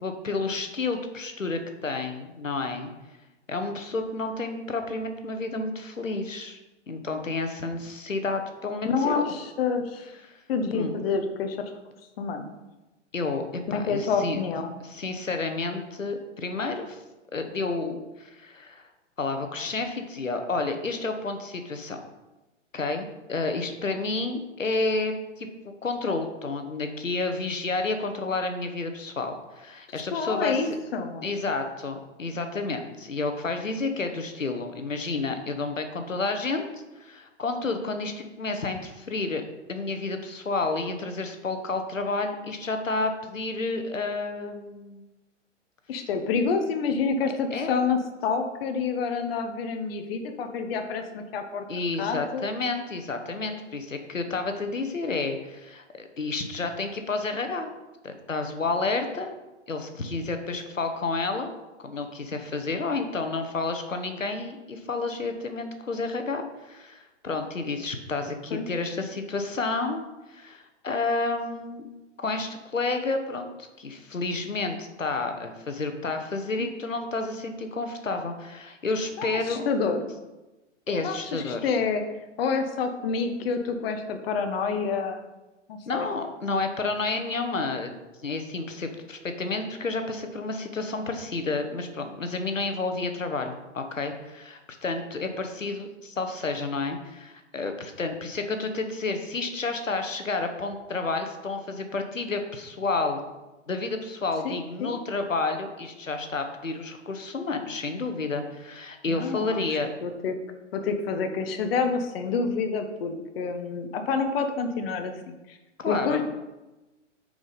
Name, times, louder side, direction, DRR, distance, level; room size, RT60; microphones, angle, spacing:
voice 1, 0.0-2.9 3.5-6.6 6.9-9.2 10.3-10.4 10.7-11.0 13.1-13.4 13.7-14.4 14.8-17.0 17.3-18.9 19.2-22.0 22.7-30.8 31.2-39.4 39.7-45.0 47.5-47.7 51.7-57.7 58.0-59.3 59.7-61.5 61.8-70.0 70.3-71.8 72.2-73.5 73.8-79.6 80.9-81.7 85.9-87.9 88.2-103.3 103.7-109.9 115.8-116.2, left 3 dB, 90° left, 6 dB, 1.2 m, -30 dB
voice 2, 8.8-10.1 10.5-11.7 12.2-12.5 13.7-14.7 30.1-30.7 30.9-31.3 45.9-51.6 52.0-52.4 68.5-68.6 76.6-76.7 79.2-80.0 81.0-82.0 82.4-85.2 85.7-86.1 104.4-104.9 109.1-110.4 110.7-115.6 115.9-116.2, left 5 dB, 50° left, 6 dB, 1.2 m, -28 dB
8.7 x 4.9 x 4.1 m, 1.1 s
figure-of-eight pair, 115°, 37 cm